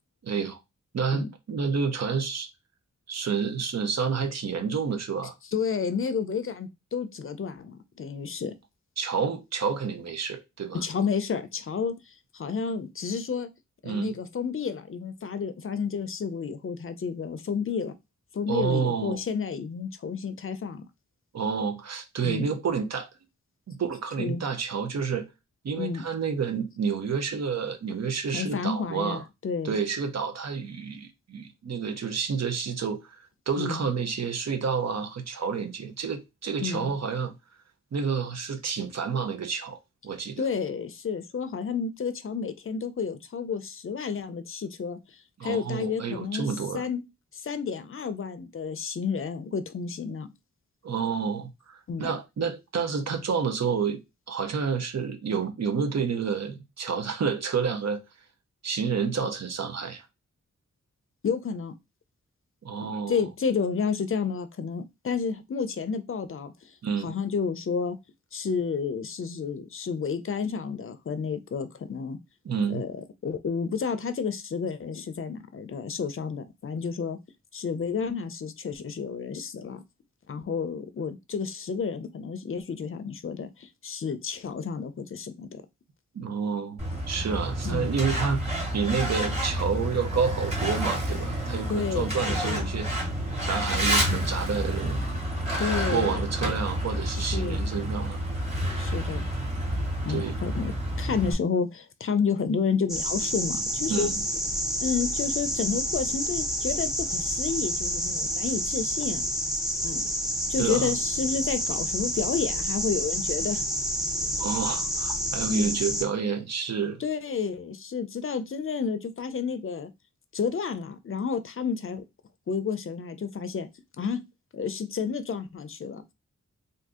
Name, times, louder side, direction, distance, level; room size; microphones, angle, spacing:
voice 1, 0.2-0.6 0.9-2.5 3.1-5.3 9.0-10.8 13.8-14.1 18.5-19.2 21.3-23.1 23.7-25.3 25.6-29.2 29.6-33.2 33.5-37.3 37.9-39.8 40.0-40.4 45.4-46.8 50.8-58.0 58.6-60.1 62.6-63.2 66.8-67.1 72.4-72.8 86.1-88.4 88.7-92.9 93.4-95.1 95.9-98.2 100.1-100.4 103.9-104.1 110.6-110.9 114.4-117.0, right 6 dB, 65° right, 0.7 m, -29 dB
voice 2, 5.5-8.5 10.7-13.5 13.8-17.9 18.3-20.8 22.2-22.5 24.2-24.4 25.8-26.0 28.3-29.8 33.6-33.9 36.6-36.9 40.4-45.0 45.4-47.0 47.3-50.3 51.9-52.2 61.2-61.7 63.1-66.5 67.0-68.0 68.3-72.2 72.7-73.0 73.2-77.2 77.5-79.8 80.3-85.6 87.6-88.0 91.7-92.7 95.6-96.2 97.2-97.6 98.8-99.3 100.1-100.7 101.0-104.1 104.8-109.2 109.8-110.1 110.5-113.6 115.4-115.8 117.0-119.9 120.3-122.0 122.5-123.7 124.0-124.2 124.5-126.0, left 6 dB, 45° left, 0.5 m, -31 dB
Truck, 86.8-101.3, equal, 20° right, 1.4 m, -29 dB
sesitivity action, 102.9-116.0, equal, ahead, 0.6 m, -29 dB
2.6 x 2.6 x 3.6 m
wide cardioid pair, 105°, 29 cm